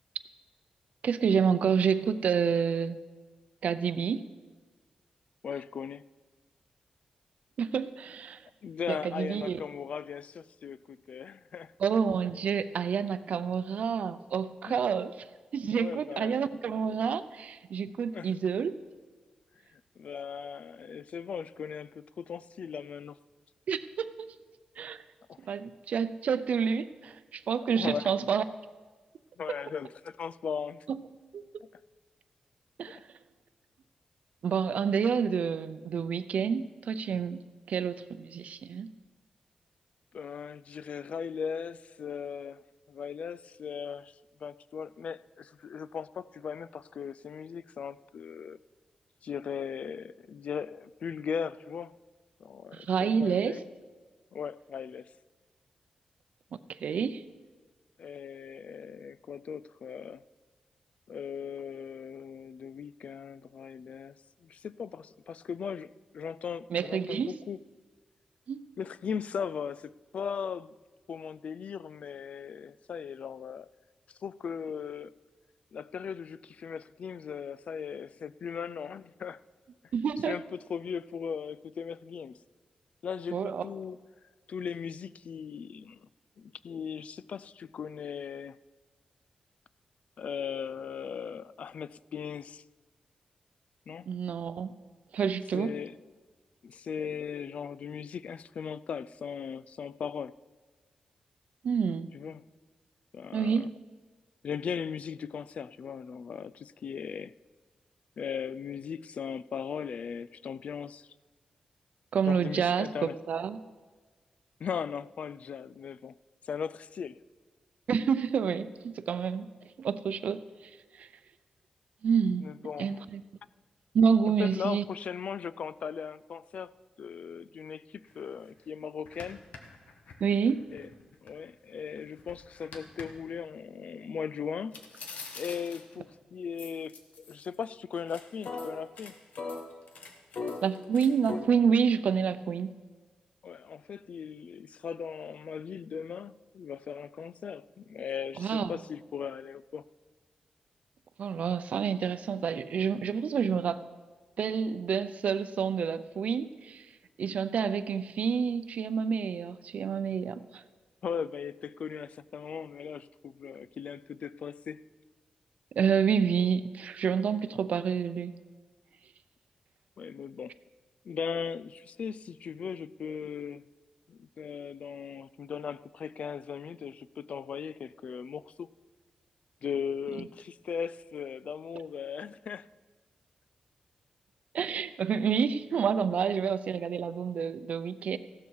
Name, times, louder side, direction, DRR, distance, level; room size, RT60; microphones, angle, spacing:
voice 1, 1.0-3.0 3.6-4.3 7.6-8.4 8.9-9.6 11.8-15.2 15.5-18.7 23.7-24.3 24.8-25.0 25.4-28.4 30.9-31.0 31.3-31.4 32.8-33.0 34.4-38.9 52.7-53.6 56.8-57.2 66.7-67.3 68.5-68.7 79.9-80.4 83.3-83.6 94.1-94.7 95.1-95.7 101.6-102.1 103.3-103.8 112.1-113.6 117.9-119.5 119.8-120.4 121.0-121.1 122.0-122.4 122.8-123.2 123.9-124.8 130.2-130.7 140.6-142.7 148.4-148.7 151.2-153.8 154.4-156.9 157.2-160.6 165.7-168.3 184.5-188.2, right 6 dB, 70° right, 13 dB, 0.6 m, -28 dB
voice 2, 5.4-6.0 8.6-11.7 14.6-14.9 15.7-16.4 18.1-18.4 19.7-23.2 25.3-25.4 27.7-28.1 29.4-30.9 40.1-48.6 49.2-51.9 52.4-53.6 54.3-55.1 58.0-60.2 61.1-67.6 68.8-70.7 71.1-73.7 74.1-75.1 75.7-79.4 80.3-82.4 83.0-84.0 84.5-86.1 86.4-88.6 90.2-92.6 93.9-94.1 95.5-95.9 96.6-100.3 102.1-102.4 103.1-103.7 104.4-107.3 108.2-111.1 112.3-113.2 114.6-116.2 116.4-117.2 122.4-123.0 124.4-126.7 127.0-129.4 130.7-130.9 131.2-134.8 135.4-139.1 143.4-149.8 161.0-164.8 170.0-170.5 171.0-173.7 174.1-178.7 179.6-182.7, left 7 dB, 65° left, 18 dB, 0.4 m, -38 dB
sound 1, 128.0-128.1 128.5-128.6 129.0-131.3 131.8-133.0 134.7-136.0 136.6-137.6 138.0-141.4, left 4 dB, 85° left, 1.5 m, -41 dB
15.5 x 12.5 x 4.7 m, 1.4 s
wide cardioid pair, 130°, 2 cm